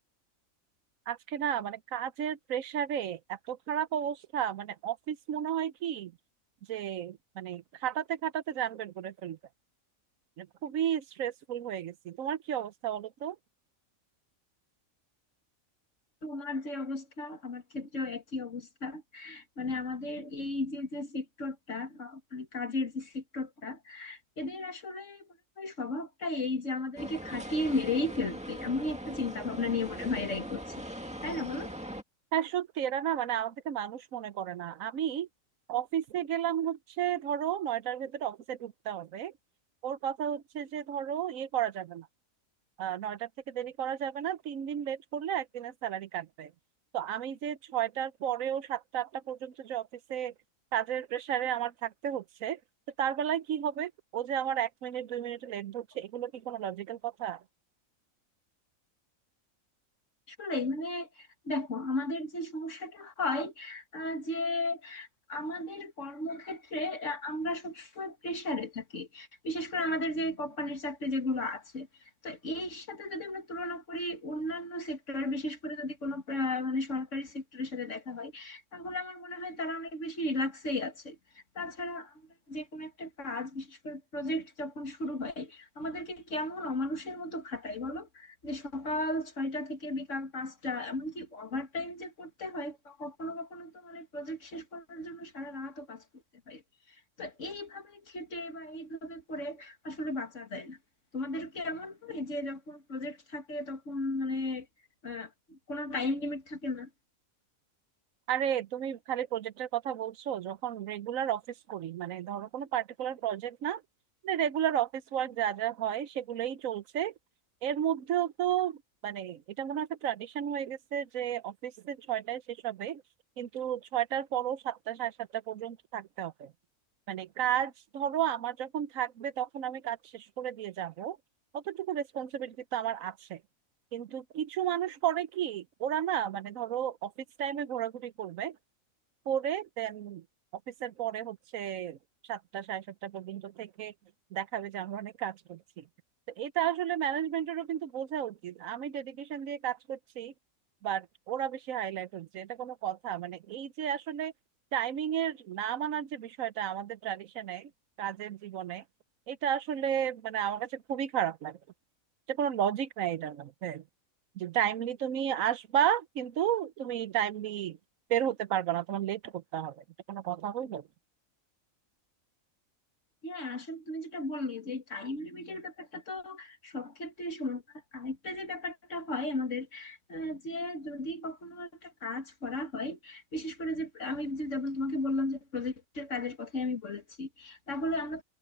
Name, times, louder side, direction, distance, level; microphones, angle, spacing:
voice 1, 1.1-6.1 6.7-9.4 10.4-13.4 32.3-35.3 35.7-39.3 39.8-42.1 42.8-46.5 46.9-50.3 50.7-52.6 53.0-57.4 108.3-111.4 111.7-113.8 114.2-117.1 117.6-123.0 123.4-126.5 127.1-131.2 131.5-133.4 133.9-137.1 137.4-138.6 139.3-140.2 140.7-142.0 142.3-143.9 144.3-145.8 146.4-150.3 150.8-154.3 154.7-157.7 158.0-158.8 159.3-161.6 162.3-163.8 164.4-167.8 168.1-170.8, right 10 dB, 80° right, 1.2 m, -33 dB
voice 2, 16.2-25.3 25.6-30.8 31.2-31.7 60.3-71.9 72.2-81.2 81.6-96.0 96.5-96.6 96.9-100.8 101.1-104.7 105.0-106.9 173.2-177.6 177.9-188.2, left 2 dB, 60° left, 2.4 m, -35 dB
sound 1, 27.0-32.0, equal, 5° right, 1.9 m, -41 dB
omnidirectional pair, 1.4 m